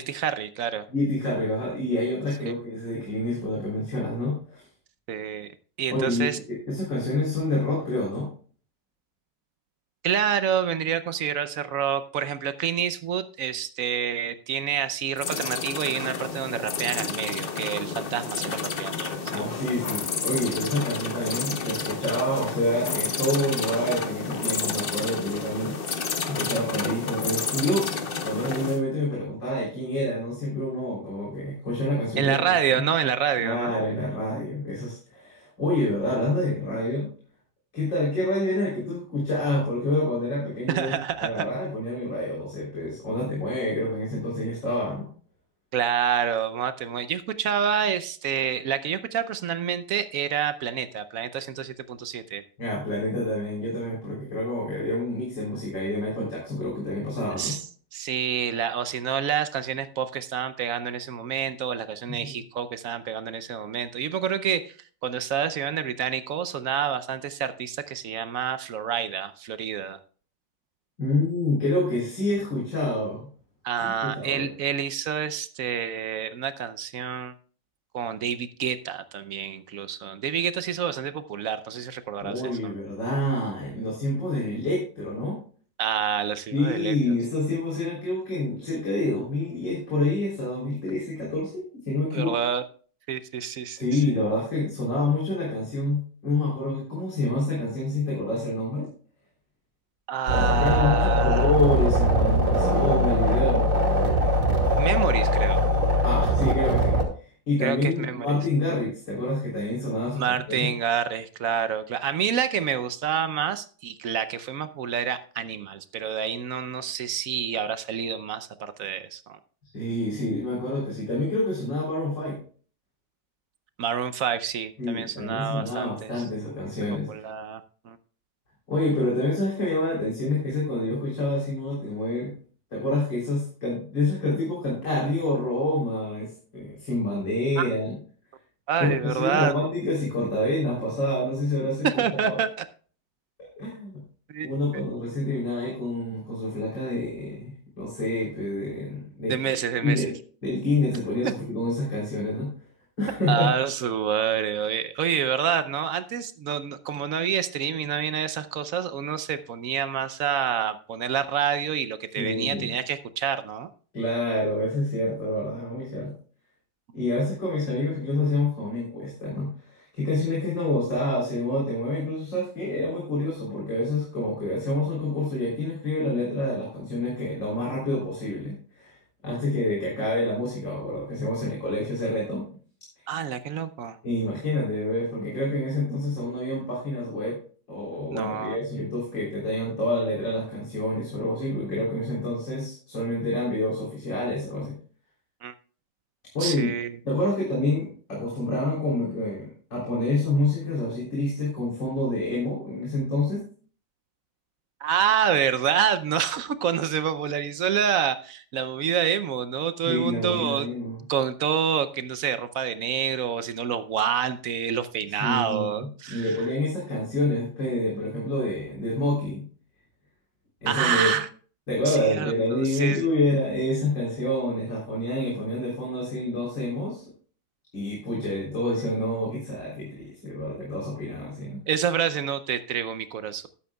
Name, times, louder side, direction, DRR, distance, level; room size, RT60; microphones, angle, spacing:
voice 1, 0.0-0.9 2.4-2.6 5.1-5.5 5.8-6.4 10.0-19.2 32.2-33.8 40.7-41.5 45.7-52.4 57.4-57.6 57.9-64.8 65.0-70.0 73.6-77.3 77.9-82.7 85.8-87.2 92.1-92.6 93.1-94.0 100.1-101.5 104.8-105.6 107.6-108.3 110.2-119.4 123.8-126.3 127.1-128.0 137.6-137.7 138.7-139.7 141.8-142.6 144.3-144.5 149.3-150.0 151.2-151.3 153.3-163.7 183.1-184.0 188.1-188.6 195.4-195.5 196.4-197.0 204.8-210.7 211.1-216.4 220.7-221.3 221.9-223.1 231.7-233.5, right 8 dB, 65° right, 12 dB, 0.9 m, -28 dB
voice 2, 0.9-4.6 5.9-8.3 19.3-27.9 28.2-32.8 33.4-37.1 37.7-45.1 52.6-57.6 62.2-62.3 71.0-73.3 73.8-74.5 82.2-85.4 86.5-92.3 93.8-98.9 100.3-103.7 106.0-107.0 107.5-110.7 119.7-122.4 124.8-127.1 128.7-132.3 132.7-137.9 138.8-142.4 143.6-144.0 144.4-149.3 149.8-150.1 150.4-152.5 153.0-153.5 162.2-162.7 163.9-166.1 166.9-179.0 179.2-182.4 184.0-187.4 187.7-194.7 196.3-196.8 197.0-203.4 209.8-211.0 215.2-219.4 220.6-221.1 221.7-227.0 227.7-231.6, left 1 dB, 80° left, -5 dB, 4.3 m, -27 dB
sound 1, 15.2-28.8, left 5 dB, 45° left, 0.8 m, -30 dB
sound 2, 100.3-107.0, equal, 90° right, 3.2 m, -21 dB
13.5 x 11.5 x 2.3 m, 0.41 s
omnidirectional pair, 1.9 m